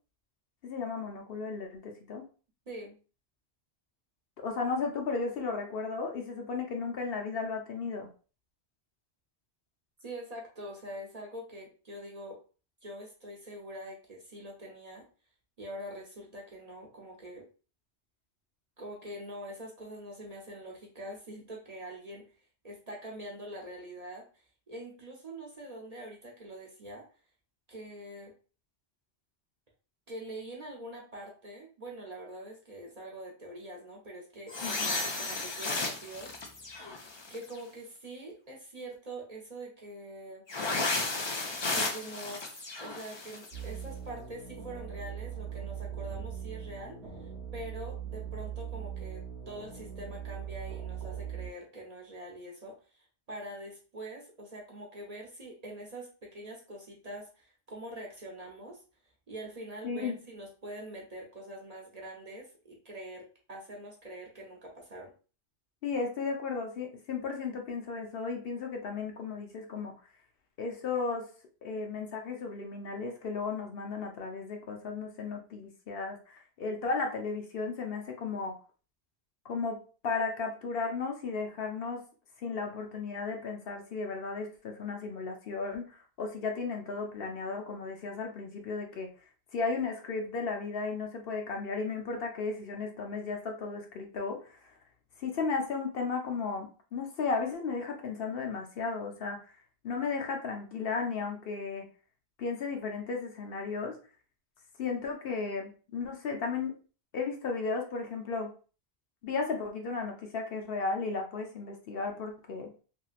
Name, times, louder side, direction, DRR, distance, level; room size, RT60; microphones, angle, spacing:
voice 1, 0.6-2.2 4.4-8.1 34.6-34.9 59.8-60.2 65.8-69.9 70.6-71.3 71.6-78.6 79.5-82.0 82.4-89.1 89.5-94.5 95.2-99.5 99.8-101.9 102.4-104.0 104.8-106.7 107.1-108.5 109.2-112.7, left 4 dB, 65° left, 2 dB, 0.8 m, -34 dB
voice 2, 2.7-3.0 10.0-12.4 12.8-15.0 15.6-17.4 18.8-22.3 22.6-27.0 27.7-28.3 30.1-36.3 37.3-40.4 41.8-58.8 59.3-65.1, right 1 dB, 45° right, -1 dB, 0.7 m, -44 dB
sound 1, 34.5-37.6 40.5-43.6, left 3 dB, 40° left, 0.4 m, -34 dB
sound 2, 43.5-51.5, right 9 dB, 80° right, 1.0 m, -40 dB
2.9 x 2.7 x 2.4 m, 0.36 s
omnidirectional pair, 1.1 m